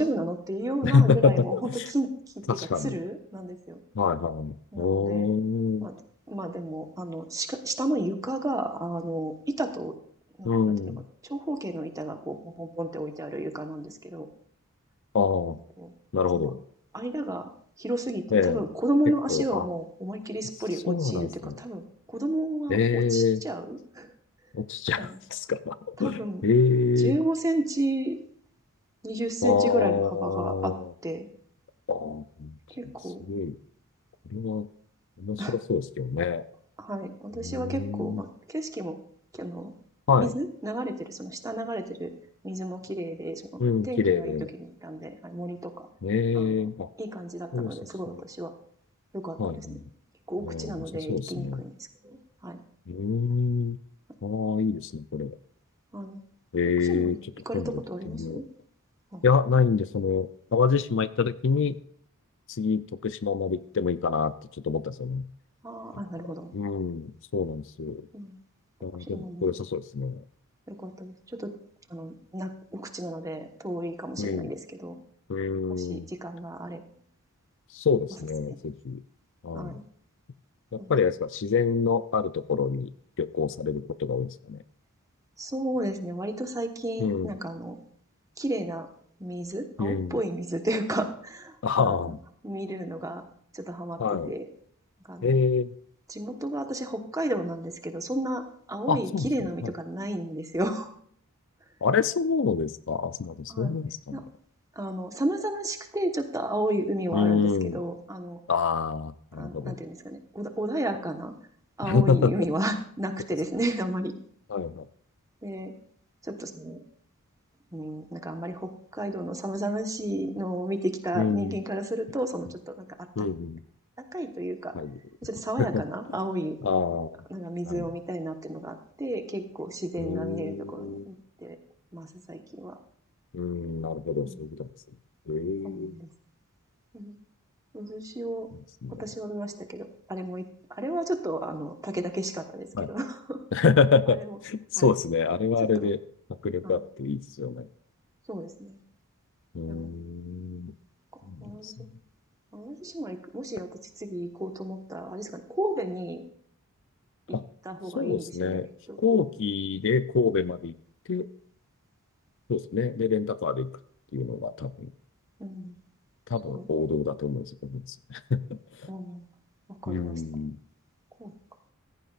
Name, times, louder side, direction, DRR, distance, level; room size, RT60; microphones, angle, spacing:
voice 1, 0.0-2.1 2.8-3.8 4.7-5.3 5.8-6.0 6.3-9.9 10.4-10.9 11.2-14.3 15.4-15.9 16.3-16.5 16.9-17.5 17.8-21.8 22.1-24.1 24.9-25.2 26.0-26.4 27.0-28.2 29.0-30.7 31.0-31.3 32.7-33.2 35.4-35.5 36.8-39.0 39.3-39.7 40.2-42.1 42.4-45.9 46.3-46.7 47.0-48.5 49.1-49.8 50.3-51.7 52.0-52.6 55.9-56.2 56.8-57.2 57.4-58.5 59.1-59.2 65.6-66.5 68.1-68.4 69.0-69.5 70.7-71.5 71.9-75.0 75.8-76.8 79.5-79.8 80.8-80.9 85.4-87.8 88.4-88.9 89.2-92.2 92.4-93.2 93.5-94.4 95.1-95.4 96.1-98.4 98.7-100.9 103.5-103.7 104.1-104.2 104.7-108.4 109.4-111.3 111.8-114.1 115.4-115.7 116.2-116.8 117.7-122.9 123.2-123.3 124.0-124.8 125.2-126.6 127.3-131.6 131.9-132.8 134.2-134.4 135.6-136.1 136.9-137.1 137.7-138.5 138.9-140.4 140.7-143.4 144.1-144.4 144.8-144.9 145.8-145.9 146.6-146.8 148.3-148.8 149.7-149.9 151.4-151.7 152.5-153.7 154.0-156.2 157.6-158.6 158.9-159.0 165.4-165.8 166.5-166.7 168.9-169.2 169.8-170.2 171.2-171.3, right 1 dB, 15° right, 6 dB, 1.2 m, -32 dB
voice 2, 0.8-1.9 2.5-3.0 4.0-5.9 10.4-11.0 15.1-15.6 16.1-16.6 18.3-18.6 19.3-19.6 20.9-21.6 22.7-23.4 24.5-27.2 29.4-30.9 31.9-32.5 33.3-33.6 34.3-34.7 35.2-36.4 37.4-38.2 40.1-40.3 43.6-44.5 46.0-46.9 47.5-47.8 49.4-49.8 50.4-50.8 51.1-51.6 52.9-53.8 54.2-55.4 56.5-57.2 57.5-57.8 58.1-58.4 59.2-61.8 62.5-64.3 64.6-65.3 66.5-68.0 68.8-70.2 74.2-74.5 75.3-76.1 77.7-79.0 79.4-79.8 80.7-82.9 83.2-84.6 87.0-87.3 89.8-90.2 91.6-92.2 94.0-94.3 95.2-95.7 98.9-99.7 101.8-104.2 107.1-107.8 108.5-109.8 111.8-112.3 114.5-114.9 121.1-121.5 123.2-123.6 124.7-125.0 125.6-125.8 126.6-127.2 127.7-127.9 130.0-131.1 133.3-134.7 135.3-135.9 138.8-139.0 142.8-142.9 143.5-146.0 146.4-147.7 149.5-150.7 151.3-151.9 157.3-157.4 158.0-158.7 159.0-160.7 161.1-161.3 162.5-163.7 164.1-164.9 166.3-167.8 168.1-168.4 169.9-170.6, left 5 dB, 55° left, 14 dB, 0.5 m, -26 dB
16.0 x 14.5 x 2.5 m, 0.62 s
head